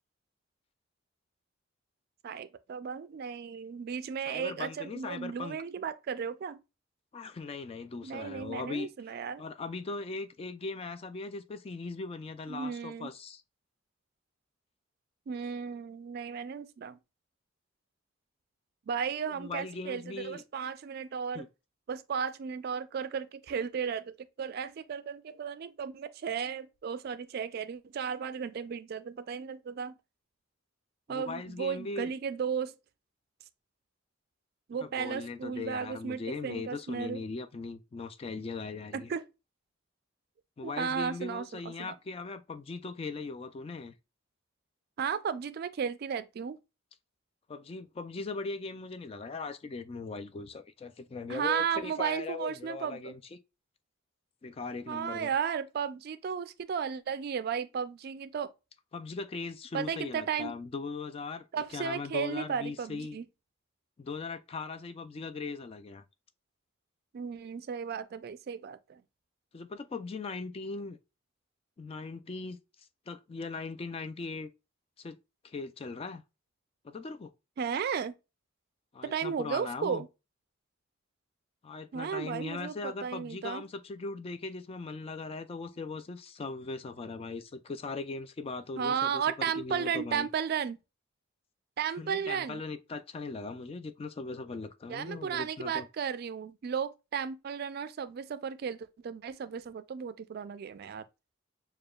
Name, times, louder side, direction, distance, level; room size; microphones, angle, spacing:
voice 1, 2.2-6.6 8.0-9.4 12.5-13.1 15.3-17.0 18.9-21.5 21.9-29.9 31.1-32.7 34.7-37.2 38.9-39.2 40.6-41.5 41.8-41.9 45.0-46.6 51.3-53.1 54.9-58.5 59.7-60.5 61.5-63.2 67.1-69.0 77.6-78.1 79.0-80.1 81.9-83.6 88.8-90.8 91.8-92.6 94.9-101.0, right 7 dB, 55° right, 0.3 m, -34 dB
voice 2, 4.3-5.6 7.1-13.4 19.3-20.4 21.3-21.5 31.1-32.1 34.8-39.1 40.6-43.9 47.5-53.2 54.4-55.3 58.9-61.4 61.7-63.2 64.0-66.0 69.5-71.0 71.8-74.5 75.0-75.2 75.4-76.2 76.8-77.3 78.9-80.0 81.6-90.3 92.0-95.9, left 4 dB, 30° left, 0.3 m, -39 dB
6.7 x 2.2 x 2.3 m
head